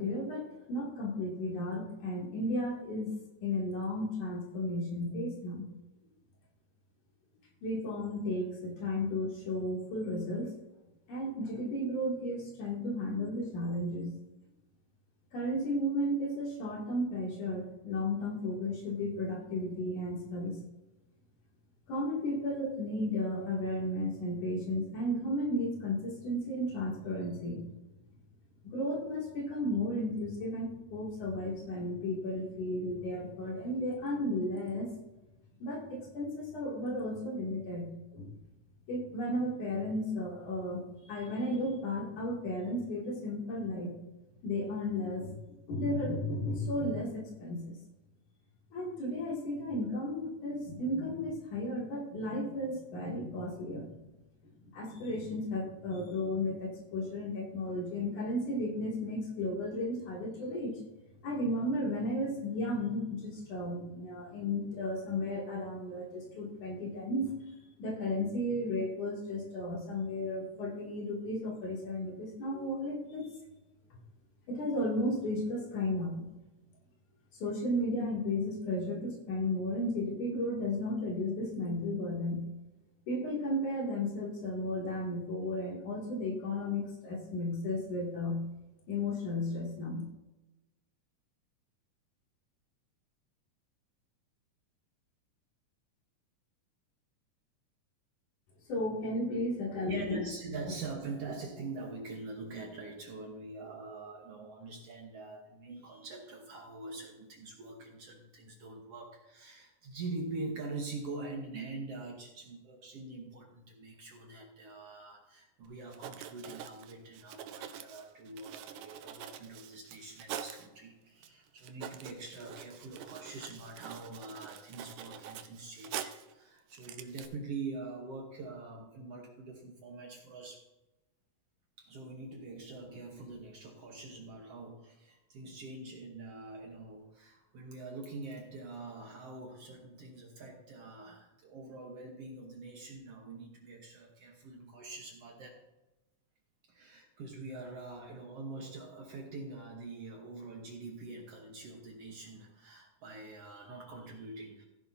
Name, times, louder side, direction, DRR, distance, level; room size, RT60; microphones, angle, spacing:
voice 1, 0.0-3.1 3.4-5.7 7.6-10.5 11.1-14.1 15.3-20.6 21.9-27.6 28.7-34.9 35.6-38.4 38.9-43.9 44.4-45.3 45.7-47.6 48.7-54.0 54.6-60.7 61.2-67.3 67.8-73.3 74.5-76.2 77.4-82.4 83.1-88.4 88.9-90.0 98.7-100.1, left 1 dB, 70° left, -3 dB, 4.0 m, -34 dB
voice 2, 99.8-130.7 131.8-145.6 146.7-154.7, right 3 dB, 60° right, 0 dB, 2.0 m, -44 dB
Writing, 115.6-115.7 115.9-120.7 121.2-121.3 121.6-126.3 126.7-127.3, right 10 dB, 75° right, 1.8 m, -45 dB
15.0 x 10.5 x 2.8 m, 1.0 s
omnidirectional pair, 3.7 m